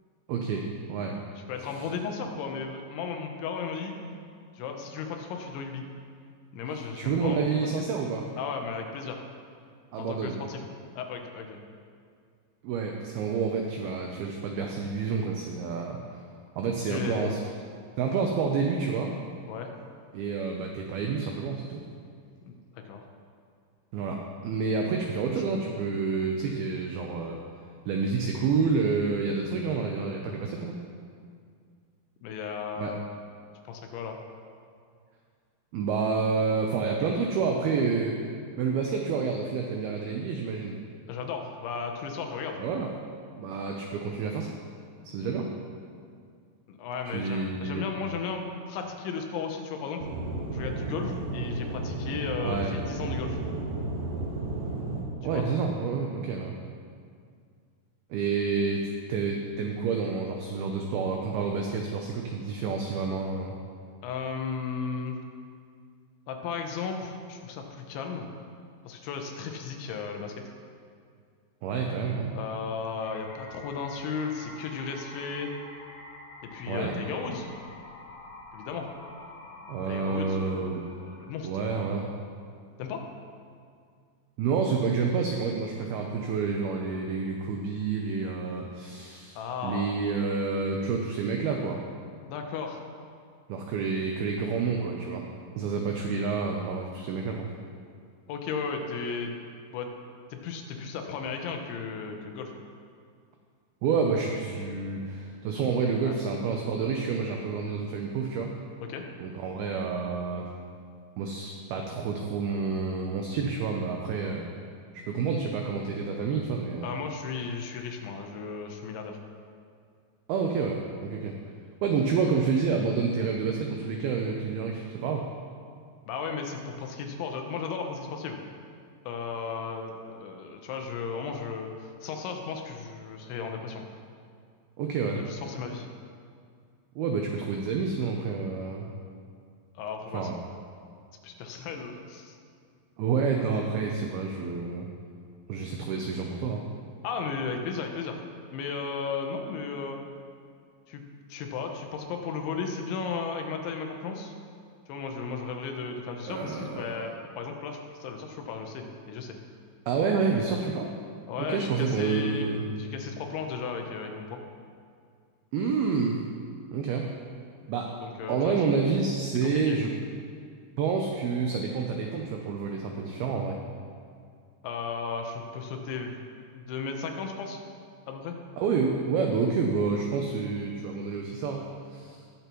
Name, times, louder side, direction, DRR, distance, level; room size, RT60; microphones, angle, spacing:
voice 1, 0.3-1.2 7.0-8.3 9.9-10.4 12.6-16.2 16.6-17.4 18.0-19.1 20.1-21.8 23.9-27.4 27.9-30.8 32.8-32.9 35.7-38.2 38.6-40.8 42.6-42.9 43.3-44.6 45.0-45.5 47.1-47.8 52.4-52.8 55.2-56.6 58.1-63.5 71.6-72.4 76.7-77.0 79.7-80.8 81.4-82.1 84.4-89.4 89.6-91.8 93.5-95.3 95.6-97.5 103.8-108.5 109.2-110.5 111.2-114.4 114.9-117.0 120.3-121.3 121.8-125.3 134.8-135.2 137.0-138.9 140.1-140.4 143.0-144.9 145.5-146.6 156.3-157.1 159.9-160.9 161.4-162.7 165.5-166.2 166.7-167.1 167.7-167.9 168.3-169.9 170.8-173.6 178.6-182.2, right 5 dB, 90° right, 2 dB, 2.1 m, -29 dB
voice 2, 1.5-3.9 4.6-5.8 6.5-7.7 8.4-9.2 10.0-10.6 11.0-11.6 16.6-17.3 19.5-19.7 22.5-22.6 22.9-23.0 32.2-33.0 33.7-34.2 41.1-42.6 46.8-50.0 50.5-53.4 55.2-55.5 64.0-65.2 66.3-68.3 68.8-70.4 72.3-75.5 76.4-77.5 78.5-78.9 79.9-80.7 81.0-81.5 82.8-83.1 89.4-89.9 92.3-92.8 98.3-99.3 99.7-99.9 100.3-102.5 106.0-106.1 108.8-109.1 116.8-119.2 126.1-128.4 129.1-133.8 135.1-135.9 139.8-140.3 141.2-142.4 147.0-148.2 148.5-150.0 150.9-151.0 151.3-154.3 154.9-159.4 161.3-162.5 162.8-164.4 167.9-168.6 169.4-169.8 174.6-176.2 176.5-177.6 178.1-178.4, left 5 dB, 85° left, 4 dB, 3.2 m, -35 dB
Aircraft / Engine, 50.0-55.0, right 2 dB, 60° right, 2.3 m, -33 dB
sound 1, 73.0-81.4, left 2 dB, 60° left, 3.8 m, -47 dB
19.5 x 6.9 x 3.0 m, 2.2 s
omnidirectional pair, 5.2 m